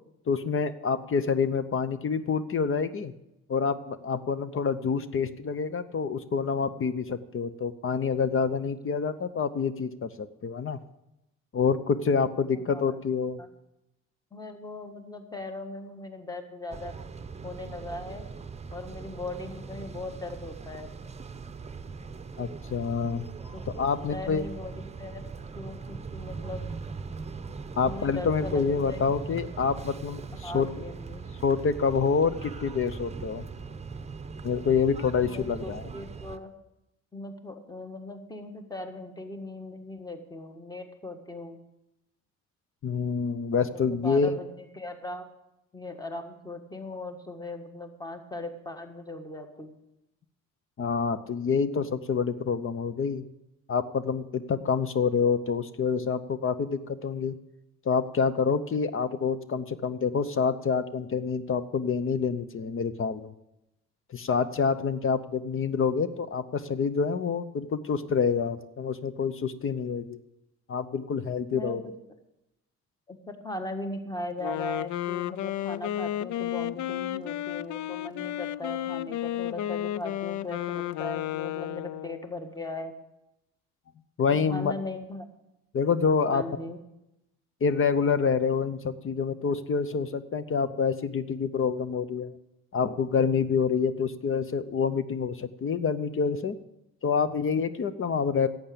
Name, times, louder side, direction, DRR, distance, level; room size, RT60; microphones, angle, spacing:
voice 1, 0.3-3.1 3.5-10.8 11.5-13.4 22.4-23.2 23.7-24.4 27.8-30.8 31.4-33.5 34.4-35.8 42.8-44.4 50.8-53.2 53.7-57.4 57.8-63.3 64.1-70.2 70.7-71.8 84.2-84.7 85.7-86.4 87.6-92.3 92.7-96.6 97.0-98.5, left 5 dB, 45° left, 13 dB, 0.8 m, -27 dB
voice 2, 12.5-12.9 13.4-13.5 14.3-16.9 17.4-18.2 18.7-20.9 23.5-25.2 25.5-26.7 27.8-29.0 30.4-31.3 35.2-36.5 37.1-41.6 43.7-45.3 45.7-49.7 71.5-71.9 73.1-82.9 84.5-85.2 86.3-86.8, left 2 dB, 15° left, 6 dB, 1.6 m, -39 dB
sound 1, 16.7-36.4, right 5 dB, 20° right, 0.8 m, -40 dB
Wind instrument woodwind instrument, 74.4-82.3, left 13 dB, 70° left, 0.5 m, -32 dB
11.5 x 8.1 x 8.5 m, 0.89 s
cardioid pair, 90°, 30 cm